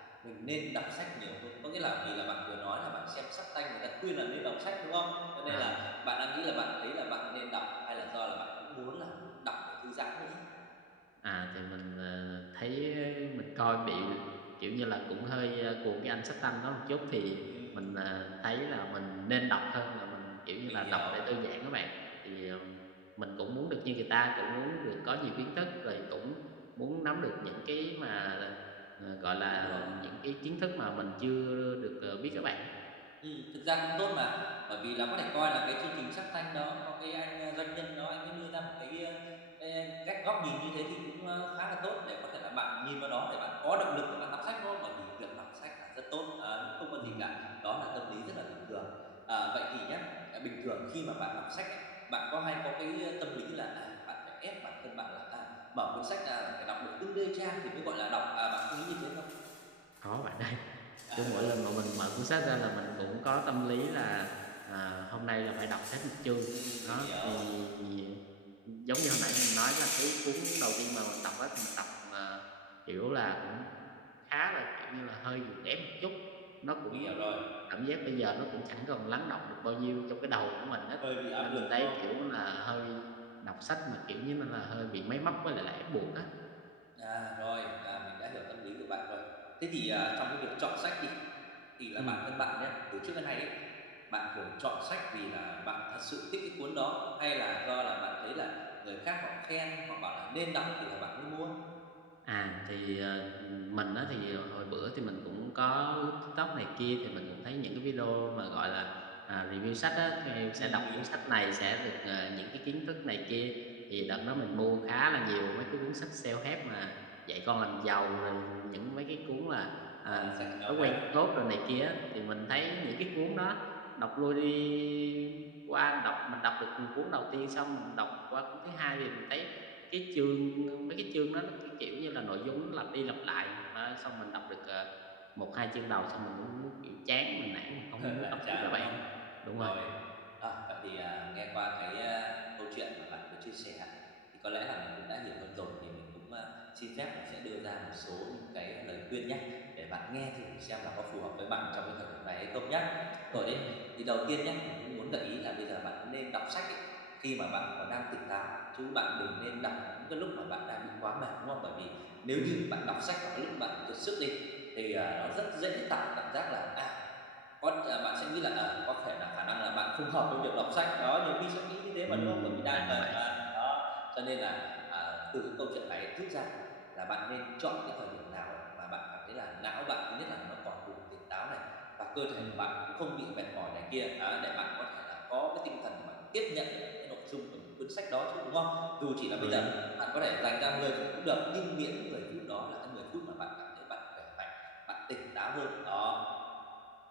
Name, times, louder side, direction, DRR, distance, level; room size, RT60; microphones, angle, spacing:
voice 1, 0.2-5.8 6.0-10.4 17.4-17.9 20.7-21.2 29.5-29.9 33.2-39.2 39.6-47.4 47.6-48.9 49.3-50.0 50.3-51.8 52.1-55.5 55.7-59.3 61.1-61.6 66.5-67.5 76.9-77.4 81.0-82.0 87.0-89.2 89.6-91.1 91.8-93.5 94.1-98.5 98.8-101.5 110.6-111.0 114.0-114.3 120.1-120.9 138.0-138.9 139.6-139.9 140.4-143.9 144.4-146.5 146.8-152.9 153.3-156.8 157.2-164.4 164.7-167.0 167.6-174.6 174.9-176.5 176.9-181.6 182.0-189.7 190.0-194.5 194.9-196.1, right 2 dB, 25° right, 0 dB, 0.5 m, -38 dB
voice 2, 11.2-14.3 14.6-17.4 17.7-21.9 22.2-22.8 23.2-26.4 26.8-28.5 29.0-32.7 47.0-47.3 60.0-60.8 61.1-64.3 64.7-66.5 66.8-68.2 68.7-72.4 72.9-73.8 74.3-76.1 76.6-81.0 81.4-83.1 83.4-86.3 92.0-92.2 102.3-108.9 109.3-113.5 113.9-116.9 117.3-119.7 120.0-123.6 124.0-129.5 129.9-131.5 131.8-134.9 135.4-138.3 138.6-138.9 139.4-139.7 153.3-153.7 162.3-162.6 172.1-173.1 182.4-182.6 189.4-189.7, right 5 dB, 75° right, 5 dB, 0.3 m, -36 dB
sound 1, 58.5-59.6 59.9-60.3 61.0-62.6 63.3-65.0 65.5-67.6 68.9-71.8, equal, 10° left, 0.9 m, -39 dB
9.0 x 3.9 x 4.2 m, 2.5 s
head